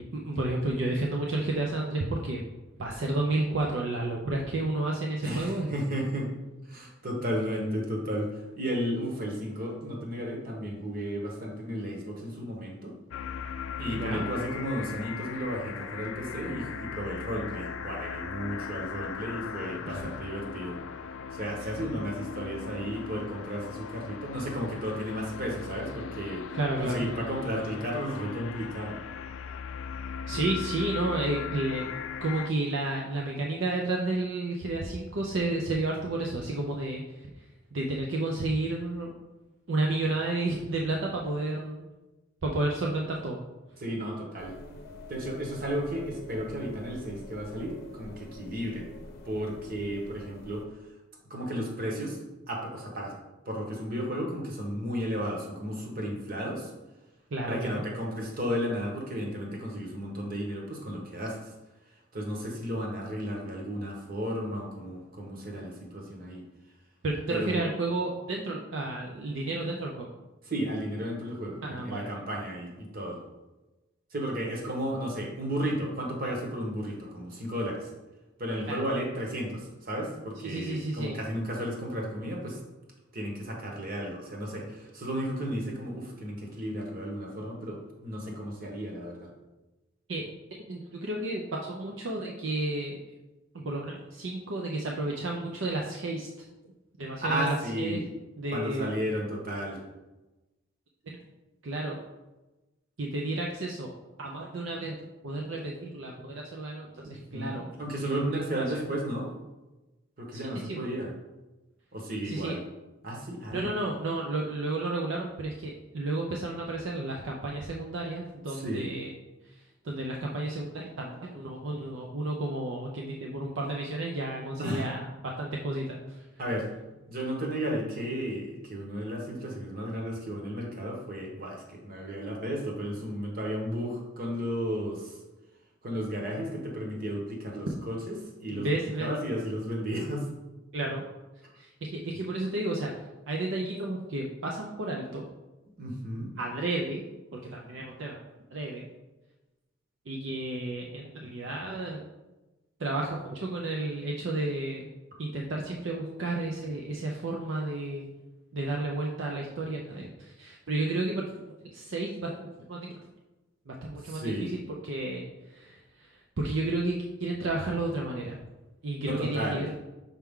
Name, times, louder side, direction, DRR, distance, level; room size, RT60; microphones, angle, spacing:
voice 1, 0.0-2.4 2.8-5.7 13.9-14.3 19.9-20.0 26.5-27.0 30.3-37.3 37.7-39.1 39.7-41.9 42.4-43.4 57.3-57.8 67.0-70.1 71.6-72.2 78.7-78.8 80.4-81.2 90.1-90.2 90.7-92.9 93.5-96.3 97.0-98.0 98.4-98.9 101.1-101.2 101.6-102.0 103.0-103.9 104.2-105.0 105.2-107.7 108.1-108.6 110.3-110.9 112.2-112.6 113.5-119.1 119.5-126.3 138.5-139.1 140.7-141.0 141.6-145.2 146.4-148.2 148.5-148.8 150.1-152.0 152.8-154.9 155.2-158.1 158.5-161.2 161.6-163.0 163.7-168.4 168.8-169.8, right 2 dB, 65° right, 0 dB, 0.6 m, -32 dB
voice 2, 5.2-6.3 6.7-12.9 13.8-20.8 21.3-29.0 43.8-44.5 45.1-48.9 49.2-50.7 51.3-52.2 52.5-53.1 53.4-56.7 57.4-61.5 62.1-66.4 67.3-67.7 70.4-73.2 74.1-77.9 78.4-82.6 83.1-89.3 97.2-98.0 98.5-99.9 107.0-109.3 110.2-111.1 111.9-112.6 113.0-113.7 118.5-118.9 124.6-124.9 126.4-126.7 127.1-135.2 135.8-138.7 139.0-140.3 145.8-146.3 164.0-164.5 169.1-169.6, equal, 45° right, 0 dB, 1.2 m, -33 dB
sound 1, 13.1-32.5, left 7 dB, 75° left, 0.3 m, -38 dB
sound 2, 44.4-50.6, left 1 dB, 50° left, 0.7 m, -46 dB
5.8 x 4.5 x 3.6 m, 1.1 s
head